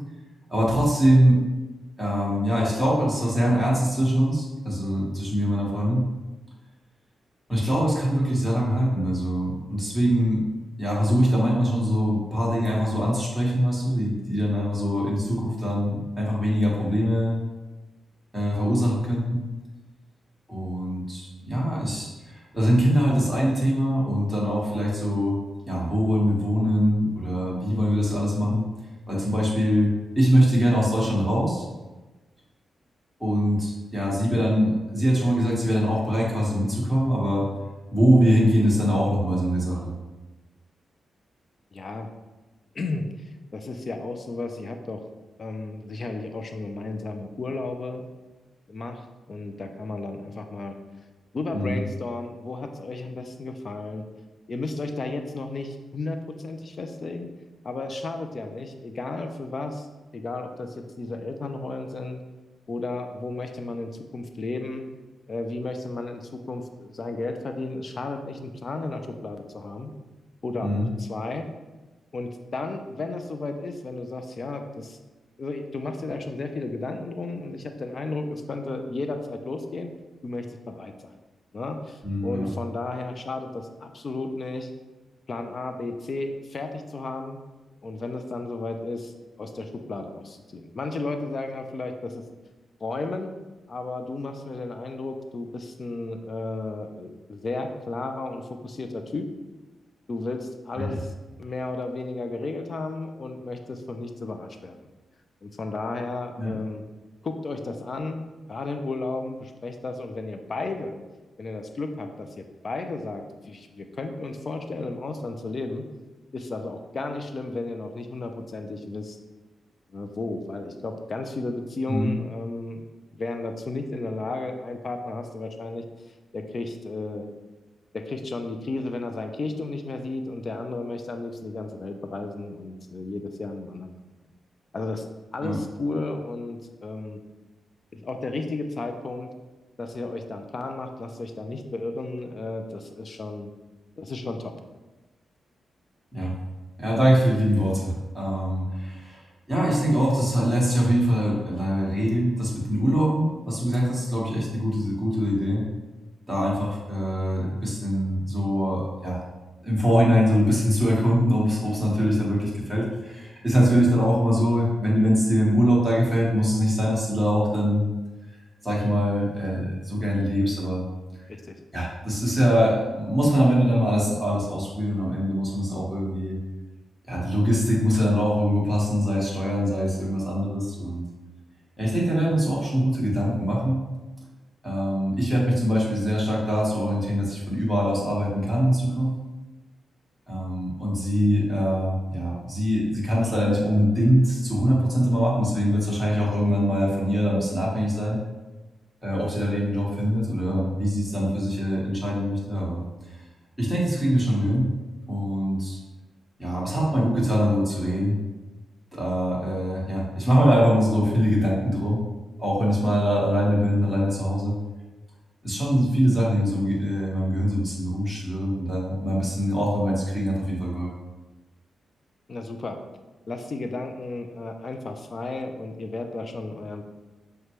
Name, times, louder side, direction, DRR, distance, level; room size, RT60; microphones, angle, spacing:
voice 1, 0.5-1.4 2.0-6.0 7.5-10.4 10.8-17.4 18.3-19.4 20.5-25.4 25.6-28.6 29.1-31.6 33.2-37.5 37.9-39.9 51.5-51.8 70.6-70.9 82.0-82.5 100.7-100.8 106.4-106.5 121.9-122.1 135.4-135.6 146.1-146.3 146.8-149.2 149.5-155.6 156.3-159.2 159.6-167.8 168.3-170.8 171.7-176.4 177.1-181.0 181.8-183.8 184.6-189.1 190.3-198.2 199.0-203.2 203.6-204.7 205.1-205.8 206.4-208.2 208.9-212.0 212.4-214.6 215.4-220.9, equal, ahead, -6 dB, 1.2 m, -23 dB
voice 2, 41.7-42.1 42.7-45.1 45.4-48.1 48.7-50.7 51.3-54.0 54.5-57.3 57.6-59.9 60.1-62.2 62.7-64.8 65.3-69.9 70.4-71.5 72.1-75.0 75.4-79.9 80.2-81.1 81.5-84.7 85.3-87.4 87.8-89.1 89.4-92.2 92.8-93.3 93.7-99.3 100.1-101.1 101.4-104.8 105.4-106.9 107.2-111.0 111.4-115.8 116.3-119.2 119.9-122.9 123.1-127.2 127.9-134.1 134.7-135.1 135.3-137.2 137.9-139.3 139.8-143.5 144.0-144.5 171.3-171.6 222.3-222.8 223.3-226.8, left 3 dB, 40° left, 5 dB, 0.4 m, -33 dB
6.5 x 2.2 x 3.0 m, 1.2 s
wide cardioid pair, 125°, 0 cm